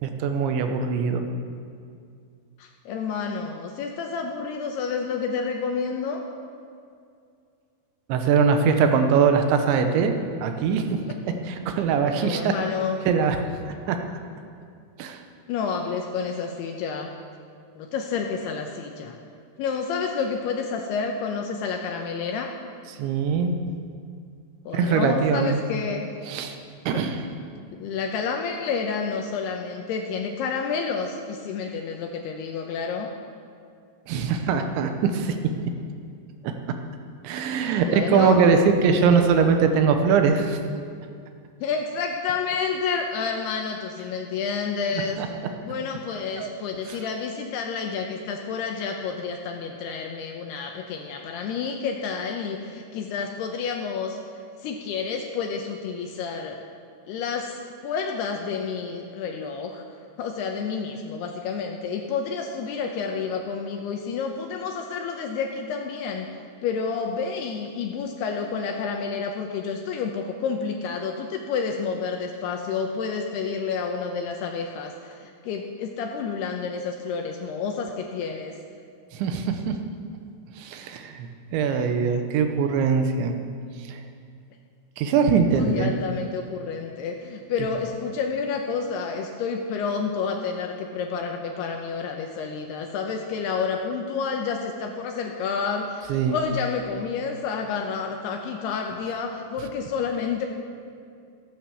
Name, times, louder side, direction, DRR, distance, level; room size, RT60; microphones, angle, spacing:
voice 1, 0.0-1.2 8.1-10.1 10.4-10.9 11.4-12.5 13.1-13.4 13.7-14.0 15.0-15.2 22.9-23.6 24.7-25.6 26.3-26.6 26.9-27.2 34.1-35.4 37.2-40.6 45.2-45.3 46.4-46.5 46.9-47.0 79.1-79.8 80.6-83.4 83.8-84.0 85.0-85.9 96.1-96.4, right 6 dB, 90° right, 6 dB, 3.3 m, -22 dB
voice 2, 2.6-6.2 11.2-11.4 12.1-13.0 15.5-17.2 17.8-19.2 19.6-22.5 24.7-26.1 26.9-27.1 27.8-33.1 37.8-38.5 41.6-45.2 45.5-54.2 54.6-56.6 57.1-59.8 60.2-66.3 66.6-78.5 85.6-100.5, left 5 dB, 80° left, 2 dB, 2.7 m, -29 dB
16.0 x 9.7 x 7.2 m, 2.3 s
omnidirectional pair, 5.1 m